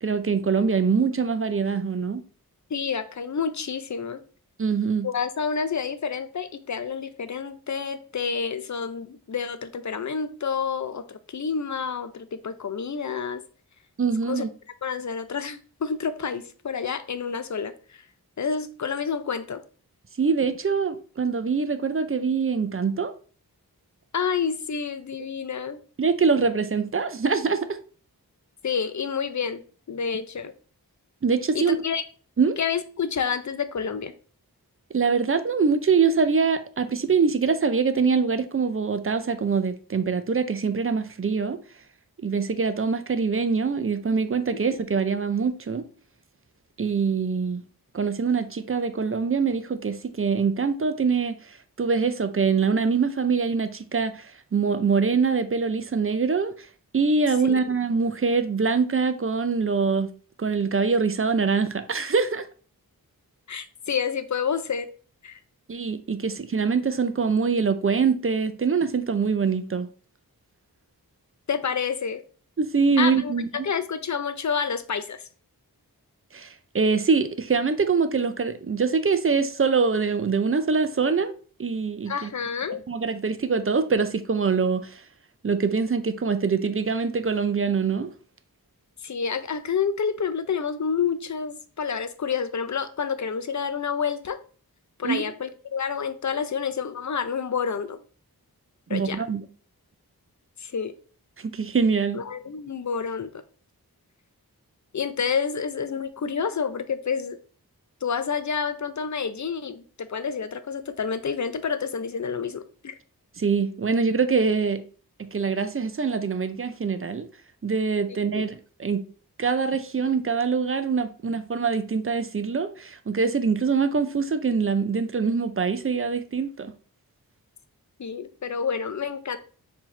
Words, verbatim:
Creo que en Colombia hay mucha más variedad, ¿o no? Sí, acá hay muchísimo. Ujú. Vas a una ciudad diferente y te hablan diferente, te son de otro temperamento, otro clima, otro tipo de comidas. Es como si Ujú. fuera a conocer otra- otro país por allá en una sola. Eso es con lo mismo cuento. Sí, de hecho, cuando vi, recuerdo que vi Encanto. Ay, sí, es divina. ¿Crees que los representa? Sí, y muy bien, de hecho. De hecho, sí. ¿Y tú un- qué, ¿Mm? qué habías escuchado antes de Colombia? La verdad no mucho, yo sabía, al principio ni siquiera sabía que tenía lugares como Bogotá, o sea, como de temperatura que siempre era más frío, y pensé que era todo más caribeño, y después me di cuenta que eso, que variaba mucho. Y conociendo una chica de Colombia me dijo que sí, que Encanto tiene, tú ves eso, que en la, una misma familia hay una chica mo- morena de pelo liso negro y a Sí. una mujer blanca con los, con el cabello rizado naranja. Sí, así podemos ser. Y, y que sí, generalmente son como muy elocuentes, tiene un acento muy bonito. ¿Te parece? Sí, Ah, muy me lindo. cuenta que he escuchado mucho a los paisas. Eh, sí, generalmente como que los... car- Yo sé que ese es solo de, de una sola zona y, y que Ajá. es como característico de todos, pero sí es como lo, lo que piensan que es como estereotípicamente colombiano, ¿no? Sí, a- acá en Cali, por ejemplo, tenemos muchas palabras curiosas. Por ejemplo, cuando queremos ir a dar una vuelta, por ahí Ujú. a cualquier lugar o en toda la ciudad, nos dicen, vamos a darnos un borondo. Pero ya, Borón. sí, Qué genial. un borondo. Y entonces es, es muy curioso porque pues tú vas allá de pronto a Medellín y te pueden decir otra cosa totalmente diferente, pero te están diciendo lo mismo. Sí, bueno, yo creo que, que la gracia es eso en Latinoamérica en general, de Sí. tener en cada región, en cada lugar, una, una forma distinta de decirlo, aunque debe ser incluso más confuso que en la, dentro del mismo país se diga distinto. Sí, pero bueno, me encanta.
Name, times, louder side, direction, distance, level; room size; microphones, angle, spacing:
voice 1, 0.0-2.2 4.6-5.1 14.0-14.5 20.2-23.1 26.0-27.8 31.2-31.8 32.4-32.6 34.9-41.6 42.2-45.9 46.8-47.6 47.9-56.7 56.9-60.1 60.4-62.5 65.7-69.9 72.6-73.7 76.3-81.3 81.6-82.3 82.9-85.0 85.4-88.1 95.0-95.2 98.9-99.4 101.4-102.2 113.4-114.8 115.2-117.3 117.6-119.0 119.4-126.7, right 5 dB, 35° right, 0.4 m, -24 dB
voice 2, 2.7-4.2 5.0-13.4 14.3-14.4 14.8-17.7 18.4-19.6 24.1-25.8 28.6-29.6 29.9-30.5 31.5-32.0 32.6-34.1 57.5-57.6 63.5-64.9 65.2-65.4 71.5-72.2 73.0-75.2 82.1-82.8 89.0-94.4 95.0-98.0 98.9-99.2 100.6-100.9 102.1-103.4 104.9-107.4 108.0-112.9 118.3-118.4 128.0-129.4, left 6 dB, 50° left, 0.5 m, -29 dB
4.5 x 2.8 x 3.1 m
wide cardioid pair, 45°, 38 cm